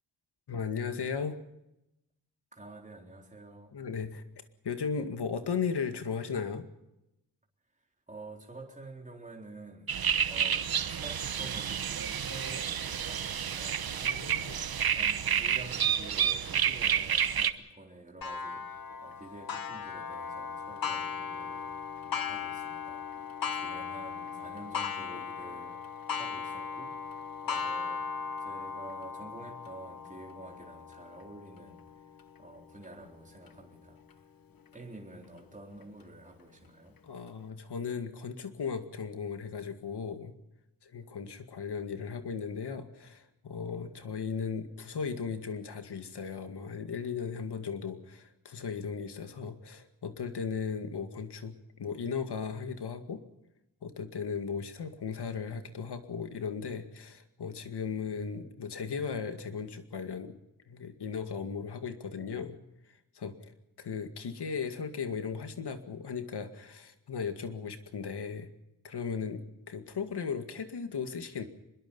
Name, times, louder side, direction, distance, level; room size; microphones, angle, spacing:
voice 1, 0.5-1.4 3.7-6.7 14.0-14.6 37.0-40.3 40.8-53.2 53.8-60.3 60.7-62.6 62.9-68.5 68.8-71.4, left 6 dB, 75° left, 2.2 m, -36 dB
voice 2, 2.5-3.7 8.1-9.9 10.3-18.6 19.0-27.0 27.4-28.0 28.4-32.1 32.4-34.0 34.7-37.0, right 2 dB, 20° right, 3.9 m, -49 dB
sound 1, 9.9-17.5, right 8 dB, 60° right, 1.1 m, -30 dB
Clock, 18.2-33.5 34.1-34.2 34.7-34.8 35.8-35.9, left 6 dB, 55° left, 1.4 m, -38 dB
24.5 x 22.0 x 5.5 m
wide cardioid pair, 155°, 40 cm